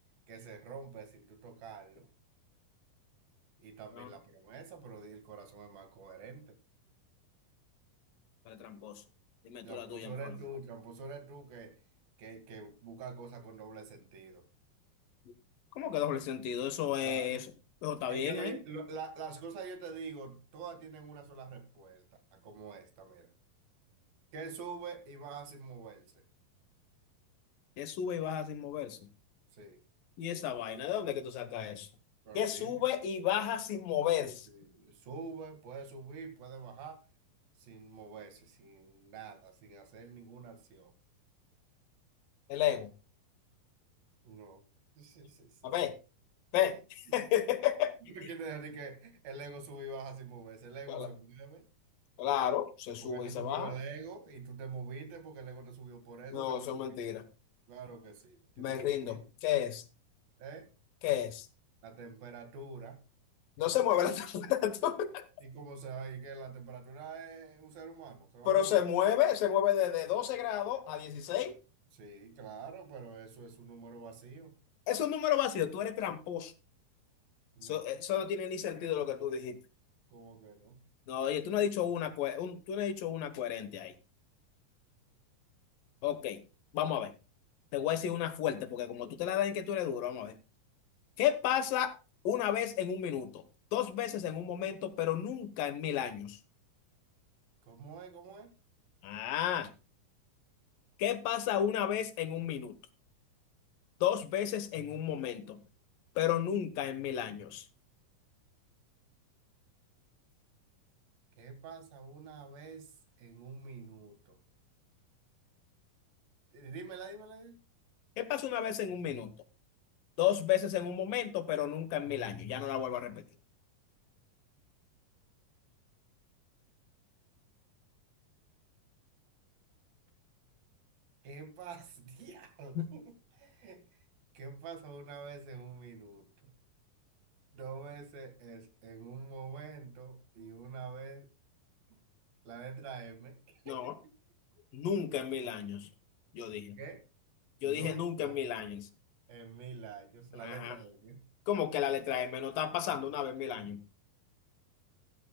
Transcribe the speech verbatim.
que se rompe sin tú tocarlo. Y también la No, promesa, pero el corazón es más coherente. para tramposo. Dime tú la tuya, Tramposo eres mejor. tú, tramposo eres tú que, que, que busca cosas con doble sentido. ¿Cómo que doble sentido? Eso es. Eso está Es que bien, lo- ¿eh? lo- la- las cosas yo te digo, todas tienen una sola respuesta, a como esta, mira. Que sube y baja sin moverse. Que sube y baja sin moverse. Sí, ¿Y esa vaina? ¿De dónde es que tú sacas eso? pero Que sí, sube y baja sin moverse. sí, sube, puede subir, puede bajar sin moverse, sin nada, sin hacer ninguna acción. El ego. No. Sí, sí, A sí. ver, ve. ¿Qué quiere decir que el ego sube y baja sin moverse? El ego se mueve. Claro, se Porque sube y te se subió baja. el ego y tú te moviste porque el ego te subió por eso, te No, eso es moviste. mentira. Claro que sí. Me Tienes que rindo. subir. ¿Qué es? ¿Eh? ¿Qué es? La temperatura. No se mueve la temperatura. ¿Y cómo se va? ¿Y que la temperatura es un ser humano? ¿Se va a Pero se mover? mueve, se mueve desde doce grados a dieciséis. Sí, claro, pero eso es un número vacío. Eso es un número vacío, tú eres tramposo. Eso, No, eso no tiene ni sentido lo que tú dijiste. ¿cómo que no? No, oye, tú no has dicho una, cohe- un- tú no has dicho una coherente ahí. Ok, vamos a ver. Te voy a decir una fuerte, porque como tú te la das en que tú eres duro, vamos a ver. ¿Qué pasa una vez en un minuto? Dos veces en un momento, pero nunca en mil años. ¿Cómo es? ¿Cómo es? Ah, ¿qué pasa una vez en un minuto? Dos veces en un momento, pero nunca en mil años. ¿Qué pasa una vez en un minuto? Eh, Dímela, dímela. ¿Qué pasa una vez en un minuto? Dos veces en un momento, pero nunca en mil años. Ya no la vuelvo a repetir. ¿Qué pasa, diablo? ¿Qué pasa una vez en un minuto? Dos veces es en un momento y una vez la letra M. No, nunca en mil años. Yo dije. ¿Qué? Yo dije nunca en Nunca mil años. en mil años la letra Ajá. M. ¿Cómo que la letra M no está pasando una vez en mil años?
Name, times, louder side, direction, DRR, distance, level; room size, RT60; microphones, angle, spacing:
voice 1, 0.3-2.1 3.6-6.6 9.6-11.8 12.2-14.5 17.0-17.4 18.1-22.1 22.3-23.3 24.3-26.2 29.5-29.8 32.3-32.8 34.5-37.0 37.6-40.9 44.2-44.6 45.0-45.6 47.1-47.3 48.1-51.7 53.0-57.2 57.7-59.2 60.4-60.7 61.8-63.0 65.4-68.8 71.9-74.5 77.6-78.0 80.1-80.8 97.6-98.5 111.4-112.9 113.2-114.4 116.5-117.6 131.2-133.8 134.4-136.5 137.5-141.3 141.9-142.0 142.4-143.8 146.8-147.0 147.6-148.4 149.3-151.3, right 4 dB, 80° right, 7 dB, 3.8 m, -46 dB
voice 2, 8.5-9.0 9.4-10.2 15.8-17.5 17.8-18.6 27.8-29.1 30.2-31.9 32.3-34.5 42.5-42.9 45.6-45.9 46.5-47.9 50.9-51.1 52.2-53.7 56.3-57.3 58.6-59.8 61.0-61.5 63.6-65.2 68.5-71.6 74.9-76.5 77.6-79.6 81.1-83.9 86.0-86.4 86.7-87.1 87.7-90.4 91.2-91.9 92.2-93.4 93.7-96.4 99.0-99.7 101.0-102.7 104.0-105.6 106.2-107.7 118.2-119.3 120.2-123.2 132.8-132.9 143.7-143.9 144.7-145.9 146.3-146.8 147.6-148.9 150.4-150.8 151.5-153.8, left 10 dB, 75° left, 11 dB, 2.8 m, -32 dB
15.5 x 13.5 x 2.3 m, 0.31 s
omnidirectional pair, 4.1 m